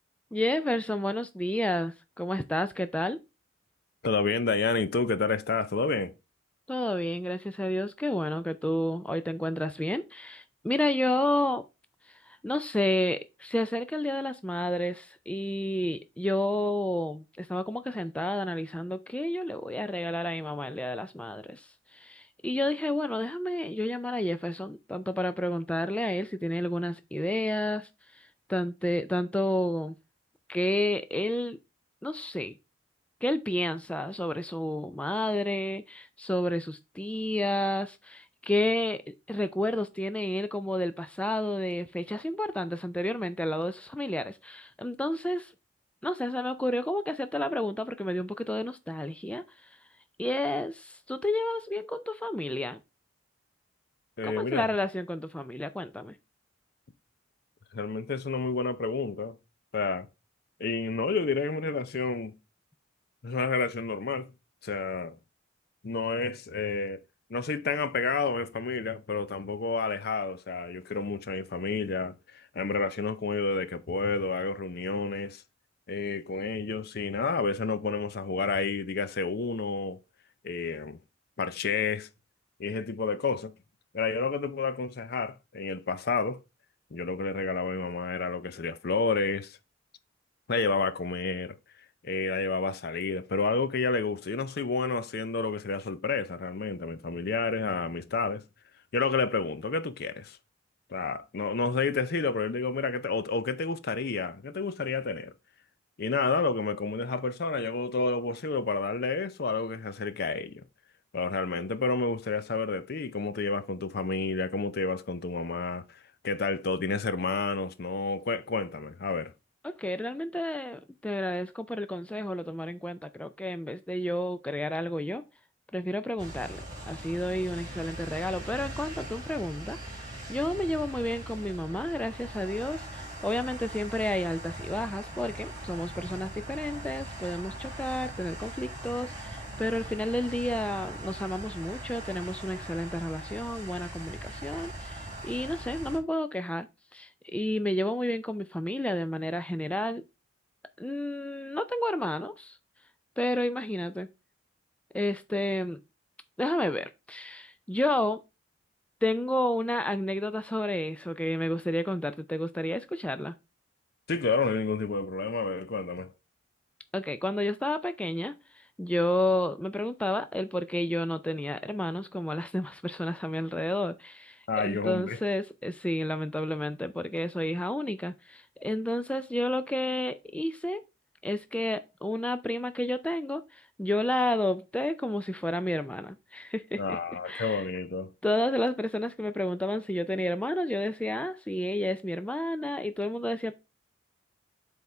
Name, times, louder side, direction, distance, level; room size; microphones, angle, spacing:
voice 1, 0.3-3.2 6.7-11.6 12.3-29.9 30.5-31.6 32.0-32.5 33.2-45.5 46.0-49.4 50.2-52.8 54.2-56.2 119.6-125.2 125.7-146.7 146.9-150.0 150.8-152.6 153.2-154.1 154.9-155.8 156.4-158.2 159.0-163.3 166.9-168.3 168.8-180.8 181.2-187.0 187.3-187.6 188.2-193.5, left 1 dB, 5° left, 0.3 m, -31 dB
voice 2, 4.0-6.1 54.2-54.7 57.7-59.4 59.7-60.1 60.6-62.3 63.2-64.3 64.6-65.2 65.8-67.0 67.3-75.4 75.9-80.0 80.4-81.0 81.4-82.1 82.6-83.5 83.9-86.4 86.9-89.6 90.5-91.6 92.0-98.4 98.9-100.4 100.9-105.3 106.0-110.6 111.1-115.8 116.2-119.3 164.1-166.1 174.5-175.2 186.8-188.1, left 4 dB, 55° left, 0.6 m, -30 dB
sound 1, 126.2-146.0, right 1 dB, 25° right, 3.8 m, -41 dB
7.8 x 3.6 x 4.2 m
head